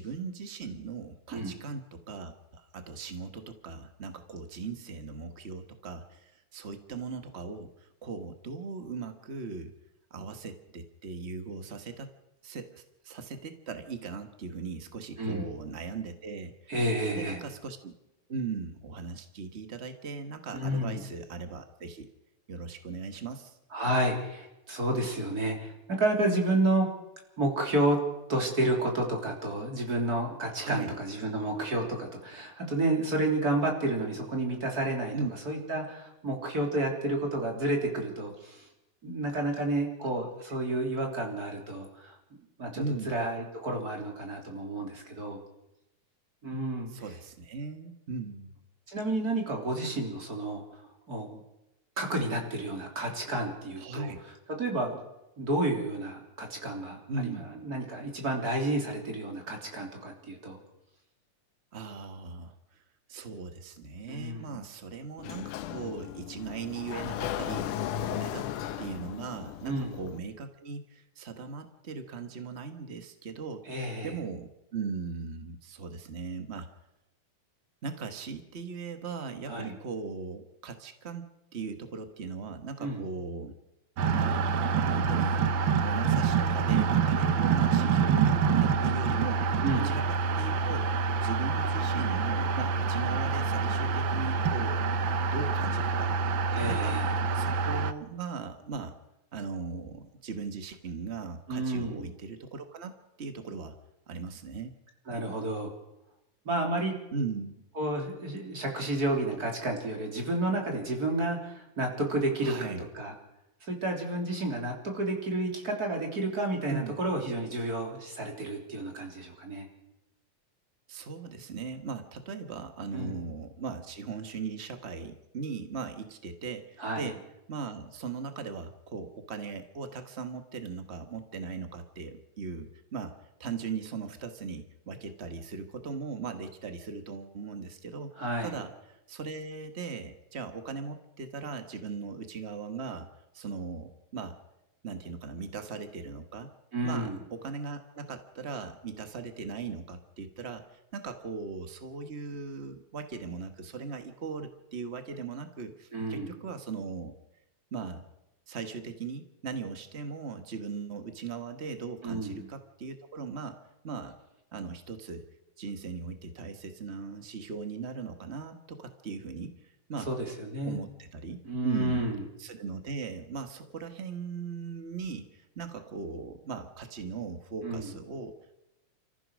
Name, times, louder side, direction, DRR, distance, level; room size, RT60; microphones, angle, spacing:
voice 1, 0.0-9.7 10.1-12.1 12.4-16.7 17.1-17.9 18.3-22.1 22.5-23.6 30.6-31.0 35.1-35.3 40.0-40.2 42.7-43.1 46.9-48.5 53.8-54.2 57.1-57.6 61.7-62.8 63.1-68.5 68.8-73.7 74.0-76.7 77.8-83.5 84.1-84.5 84.9-85.4 85.8-90.9 91.2-94.8 95.3-96.2 96.7-97.0 97.3-99.0 99.3-102.9 103.2-103.8 104.1-104.7 107.1-107.5 112.4-112.8 116.7-117.0 120.9-127.2 127.5-143.1 143.3-144.4 144.8-146.5 146.8-157.1 157.7-158.0 158.5-163.6 163.8-164.1 164.5-165.2 165.6-169.5 169.9-170.1 170.6-172.1 172.4-178.3, right 5 dB, 70° right, 7 dB, 0.6 m, -38 dB
voice 2, 15.2-15.5 16.7-17.4 20.5-21.0 23.7-26.9 27.4-28.0 28.3-35.1 35.5-38.7 39.0-42.2 42.6-45.4 46.4-46.9 48.9-50.6 51.1-51.4 52.0-54.1 54.5-55.0 55.4-60.6 64.1-64.6 69.6-70.0 73.7-74.2 79.5-79.8 82.8-83.1 89.6-89.9 96.5-97.1 101.5-102.1 105.1-105.7 106.5-107.0 107.8-113.1 113.6-119.7 122.9-123.2 126.8-127.1 138.2-138.5 146.7-147.2 155.9-156.3 162.0-162.5 170.1-170.8 171.5-172.2 177.6-177.9, right 1 dB, 30° right, 2 dB, 3.7 m, -31 dB
Sliding door, 65.2-70.2, left 10 dB, 90° left, 2.4 m, -36 dB
sound 1, 84.0-97.9, right 5 dB, 85° right, 1.0 m, -26 dB
29.0 x 14.5 x 6.3 m, 0.93 s
omnidirectional pair, 3.5 m